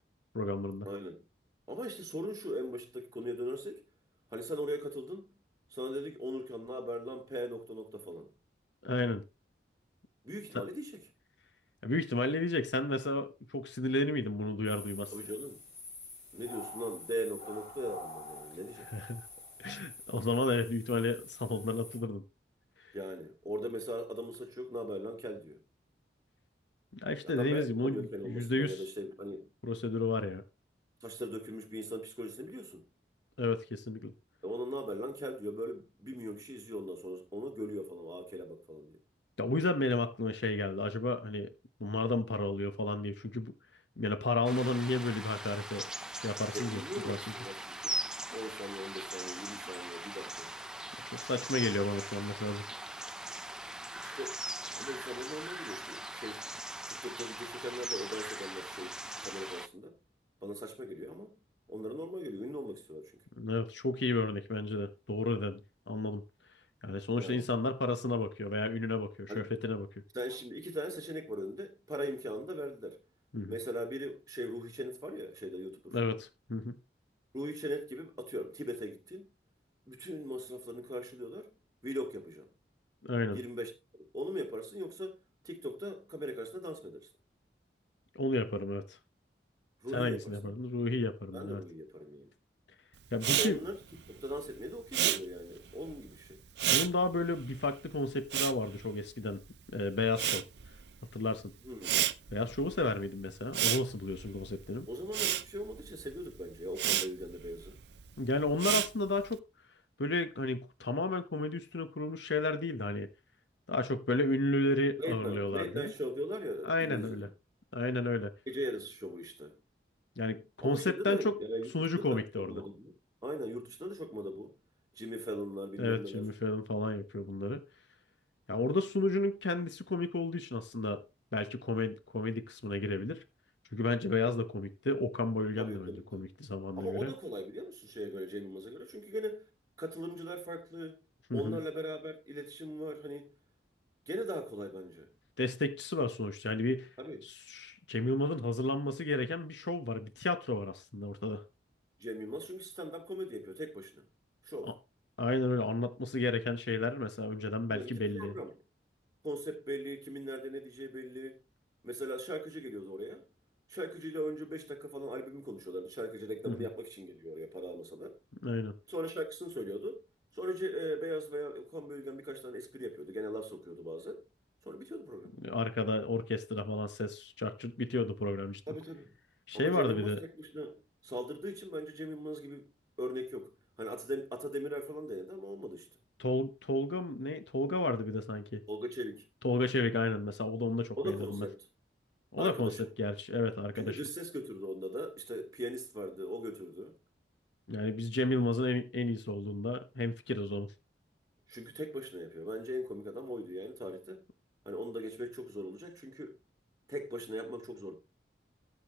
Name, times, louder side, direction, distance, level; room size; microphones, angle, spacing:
voice 1, 0.3-0.9 8.8-9.2 11.8-15.1 18.9-19.2 19.6-22.2 26.9-28.8 29.6-30.4 33.4-34.1 39.4-41.5 41.8-43.5 44.0-47.2 51.1-52.6 63.4-65.6 65.9-66.2 66.8-69.9 73.3-73.5 75.9-76.8 83.0-83.4 88.1-88.8 89.9-91.6 93.1-93.6 96.7-99.4 99.7-100.4 101.1-101.5 102.3-104.9 108.2-109.4 110.0-113.1 113.7-115.9 116.6-117.3 117.7-118.3 120.2-121.4 121.7-122.6 125.8-127.6 128.5-131.0 131.3-133.2 133.7-137.1 141.3-141.6 145.4-146.9 147.2-151.4 154.6-154.7 155.2-158.3 166.5-166.7 168.4-168.7 175.4-178.6 179.5-180.2 186.2-188.6 189.4-191.5 192.3-194.0 197.7-200.7, left 2 dB, 85° left, 1.0 m, -32 dB
voice 2, 0.9-1.2 1.7-3.8 4.3-5.3 5.7-8.3 10.2-11.0 15.1-15.6 16.3-18.9 22.9-25.6 27.2-29.5 31.0-32.9 34.4-39.0 46.5-48.0 48.3-50.5 54.0-54.4 54.7-56.4 56.9-60.0 60.4-61.4 61.7-63.1 67.1-67.5 69.3-69.5 70.1-73.0 73.5-76.0 77.3-79.3 79.9-81.5 81.8-82.5 83.3-85.2 85.4-87.0 89.8-90.5 91.3-92.3 93.3-93.8 94.1-96.4 101.6-102.0 104.9-107.8 115.0-117.3 118.5-119.6 120.6-122.9 123.2-124.5 124.9-126.3 135.6-136.2 136.8-139.5 139.8-141.0 141.3-143.3 144.1-145.1 147.0-147.2 152.0-154.1 154.4-154.7 157.7-158.5 159.2-161.4 161.8-163.2 163.7-168.2 168.9-170.0 170.3-174.2 174.7-175.3 178.7-179.1 179.5-182.7 183.0-183.5 183.8-185.9 188.7-189.3 191.0-191.6 192.4-192.9 193.8-196.9 201.5-204.3 204.7-206.4 206.9-208.0, equal, 20° right, 1.9 m, -40 dB
sound 1, 14.6-22.0, left 2 dB, 40° left, 5.2 m, -47 dB
sound 2, 44.4-59.7, right 1 dB, 5° right, 0.5 m, -41 dB
Respiratory sounds, 93.2-99.6 99.9-109.4, right 11 dB, 75° right, 0.7 m, -33 dB
13.5 x 8.1 x 3.0 m
head